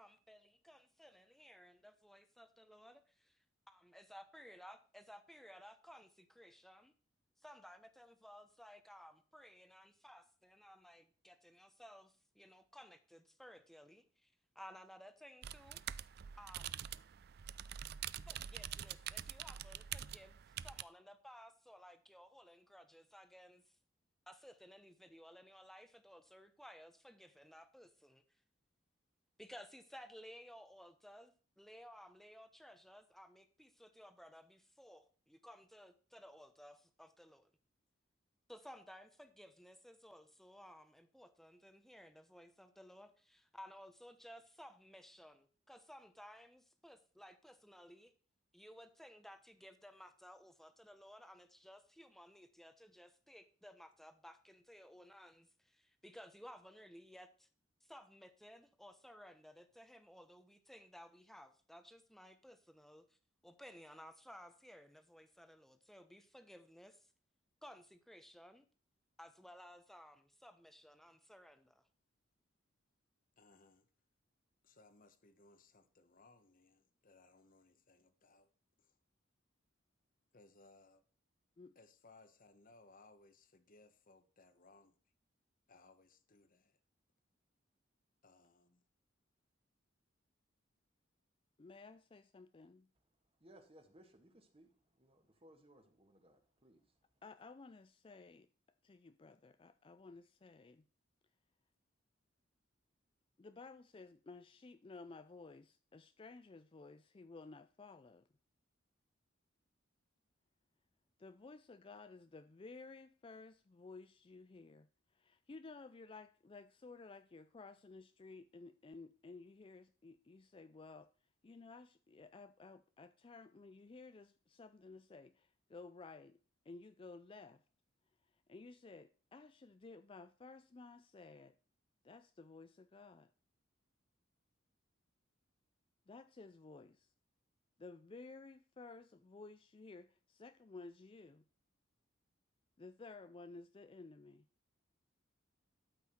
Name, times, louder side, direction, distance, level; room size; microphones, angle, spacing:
voice 1, 0.0-3.4 3.7-6.9 7.4-15.8 16.4-16.7 18.3-20.4 20.6-23.6 24.3-28.2 29.4-37.5 38.5-48.1 48.5-57.5 57.8-63.2 63.4-67.1 67.6-68.7 69.2-71.9, equal, ahead, 0.9 m, -57 dB
Mechanical Keyboard Typing (Bass Version), 15.4-20.8, right 10 dB, 55° right, 0.4 m, -46 dB
voice 2, 73.4-73.9 74.6-78.5 78.8-79.0 80.3-81.0 81.7-85.0 85.7-86.8 88.2-88.8, left 3 dB, 45° left, 1.2 m, -65 dB
voice 3, 91.6-92.9 97.2-98.5 98.8-100.9 103.4-108.2 111.2-121.1 121.4-126.4 126.7-127.6 128.5-131.6 132.0-133.3 136.1-137.1 137.8-141.4 142.8-144.5, left 3 dB, 25° left, 0.4 m, -55 dB
voice 4, 93.0-97.2, right 1 dB, 30° right, 1.7 m, -65 dB
12.5 x 6.0 x 4.4 m
head